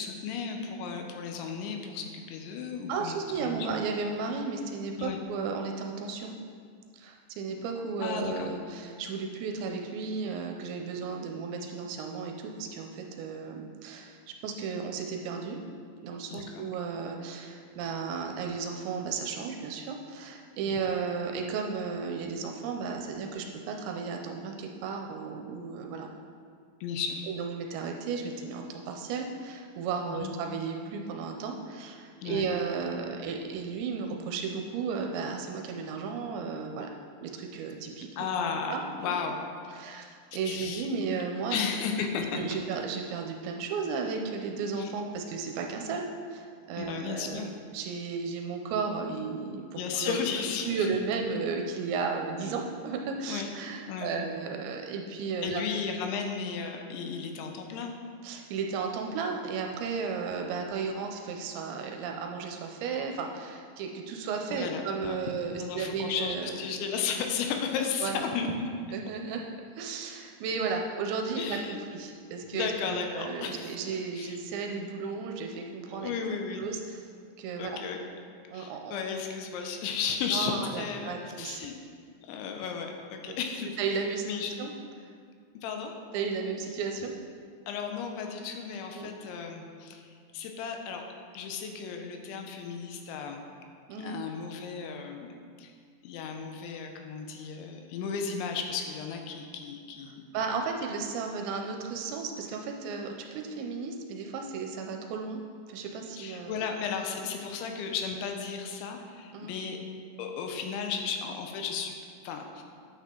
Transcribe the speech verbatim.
soutenait pour, heu, pour les emmener, pour s'occuper d'eux ou Ah comment si, ça si, il y a mon ma il y avait mon mari, mais c'était une époque Ouais. où, heu, on était en tension. C'est une époque où, Ah d'accord. heu, je voulais plus être avec lui, heu, que j'avais besoin de me remettre financièrement et tout parce qu'en fait, hem, je pense qu'on s'était perdus dans le sens D'accord. où, heu, ben, avec les enfants, bah, ça change bien sûr et heu et comme, heu, il y a des enfants, bah, ça veut dire que je peux pas travailler à temps plein quelque part, heu, où, heu, voilà Bien sûr. et donc je m'étais arrêtée, je m'étais mis en temps partiel, voire, heu, Mmh je mh. travaillais plus pendant un temps et Ouais. heu et et lui, il me reprochait beaucoup, heu, bah, c'est moi qui amène l'argent, heu, voilà, les trucs, heu, typiques de comme ça Ah waouh! et je lui dis: «Mais heu, moi j'ai j'ai per j'ai perdu plein de choses avec les deux enfants parce que c'est pas qu'un seul. Heu, Bah, bien sûr. j'ai j'ai mon corps, il Bien pourtant sûr, il bien est sûr. plus le même, heu, qu'il y a, heu, dix ans». Ouais, ouais, ouais. Heu et puis, heu, Et la lui, il ramène mais heu, il il était en temps plein? Il était en temps plein et après, heu, bah, quand il rentre, il fallait que ce soit la à manger soit fait, enfin que que tout soit Oh fait là là, comme, non, heu, non, non, s'il faut avait qu'on une, change de heu sujet là, ça ça me ouais. ça me Mais voilà, aujourd'hui, il a compris parce que D'accord, j'ai, d'accord. heu, j'ai j'ai j'ai serré les boulons, je lui ai fait comprendre avec Oui, oui, oui. choses que voilà, OK, OK. on on on Ouais, excuse-moi, je je je suis non, il y a très, pas de souci. heu, ouais, ouais, OK. Et tu as eu la même Mais je situation? pardon? Tu as eu la même situation? Alors non, pas du tout, mais en Mmh. fait, hem, c'est pas alors je sais que le terme féministe a a Mmh mh. un mauvais, hem, il y a un mauvais, heu, comment on dit? Heu, une mauvaise image parce qu'il y en a qui qui qui Bah, en fait, ils le servent d'un autre sens parce qu'en fait, heu, tu peux être féministe, mais des fois c'est ça va trop loin. Enfin, je sais pas si, heu voilà, mais alors c'est c'est pour ça que j'aime pas dire ça, mmh. mais au au final, je je en en fait, je suis p enfin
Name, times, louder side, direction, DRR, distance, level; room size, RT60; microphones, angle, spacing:
voice 1, 0.0-3.6 5.0-5.2 8.0-8.5 16.3-16.7 20.7-21.0 26.8-27.3 30.1-30.3 32.2-32.5 38.2-39.4 40.5-40.9 41.5-42.4 44.8-44.9 46.8-47.5 49.7-50.9 52.4-52.8 53.3-53.5 53.9-54.3 55.4-57.9 64.5-65.2 65.5-68.5 71.4-71.8 72.5-73.7 74.1-74.4 76.0-76.6 77.6-78.0 78.5-81.7 82.2-83.7 84.2-84.5 85.6-85.9 87.7-90.1 90.3-91.0 91.3-93.4 94.0-95.3 95.6-95.7 96.0-100.3 106.2-109.8 110.2-111.9 112.2-112.6, left 6 dB, 80° left, 3 dB, 3.0 m, -34 dB
voice 2, 2.9-6.3 6.9-15.6 16.0-26.1 27.3-36.9 37.2-38.3 38.7-39.2 39.7-41.6 42.0-42.1 42.3-47.5 47.7-50.2 50.6-55.6 58.2-66.7 68.0-68.2 68.9-69.5 69.8-76.1 76.6-77.0 77.4-77.8 78.5-79.0 80.3-81.7 83.3-83.4 83.8-84.3 84.6-84.7 85.0-85.1 86.1-87.1 89.0-89.1 93.9-94.2 100.3-105.4 105.7-106.6 109.3-109.5, right 5 dB, 80° right, 3 dB, 2.7 m, -34 dB
9.2 x 8.3 x 3.7 m, 2.2 s
omnidirectional pair, 5.5 m